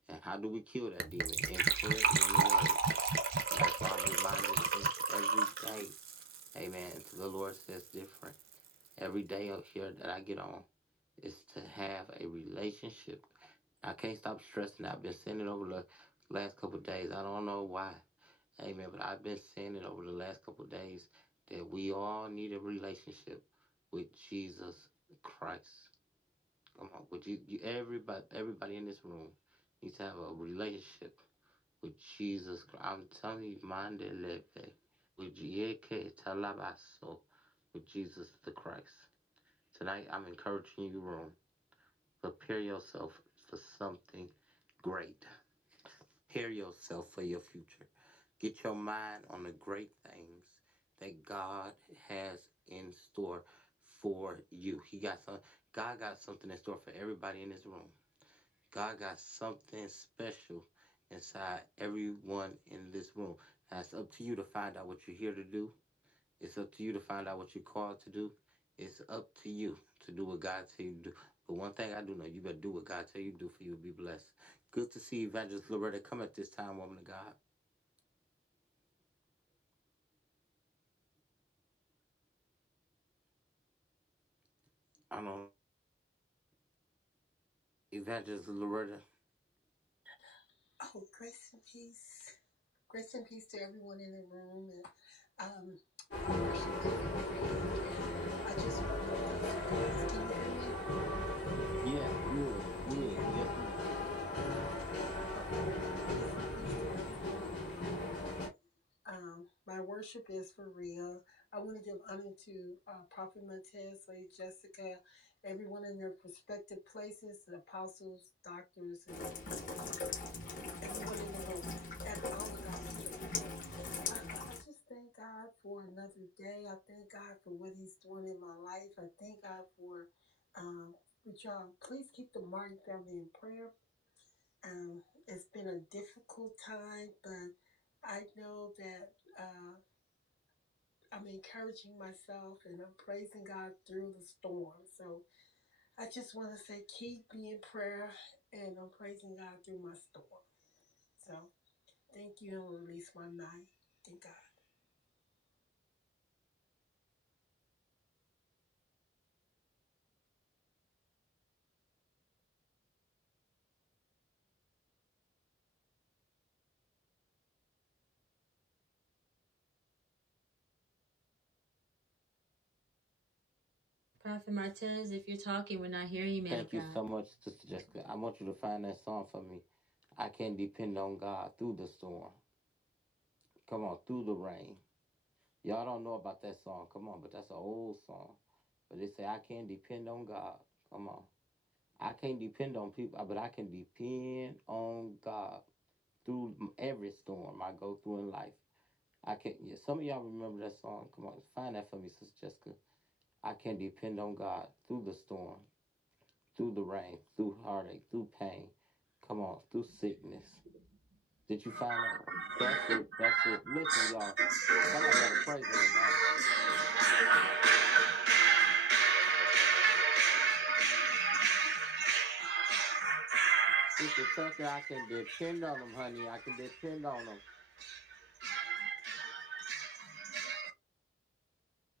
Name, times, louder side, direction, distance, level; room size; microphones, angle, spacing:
voice 1, 0.1-2.8 3.5-5.9 6.5-8.3 9.0-10.6 11.2-13.6 13.8-23.4 23.9-24.9 25.2-25.9 26.8-29.3 29.8-31.1 31.8-34.7 35.2-37.5 37.7-39.1 39.7-41.3 41.8-41.9 42.2-44.3 44.8-45.4 45.8-46.0 46.3-50.6 51.0-57.9 58.2-58.4 58.7-65.7 66.4-68.3 68.8-77.3 85.1-85.5 87.9-89.1 90.1-90.2 101.7-103.9 176.5-179.6 180.2-182.4 183.7-184.8 185.6-188.4 188.9-190.6 190.9-191.3 192.0-195.6 196.3-198.5 199.2-202.8 203.4-205.7 206.5-208.7 209.2-210.6 211.5-212.2 212.6-214.3 214.9-216.1 224.0-227.4, equal, 5° right, 0.3 m, -43 dB
Gurgling / Trickle dribble / Fill (with liquid), 1.0-7.2 7.5-7.6 7.8-8.0 8.3-8.4, right 5 dB, 55° right, 0.6 m, -32 dB
voice 2, 90.8-92.4 92.9-95.8 96.2-100.8 102.9-103.5 105.1-105.7 106.1-108.2 109.0-119.2 119.5-120.0 120.8-123.4 123.6-130.1 130.5-131.0 131.2-133.7 134.6-137.5 138.0-139.8 141.1-145.5 145.8-150.4 151.2-151.5 152.1-153.7 154.0-154.5, left 2 dB, 70° left, 2.0 m, -48 dB
sound 1, 96.1-108.5, left 1 dB, 90° left, 1.8 m, -37 dB
Rain, 119.1-124.6, left 3 dB, 45° left, 0.8 m, -41 dB
voice 3, 174.2-176.9 211.7-225.5 226.2-226.7 227.8-230.7, right 6 dB, 75° right, 0.9 m, -31 dB
5.7 x 2.1 x 2.3 m
head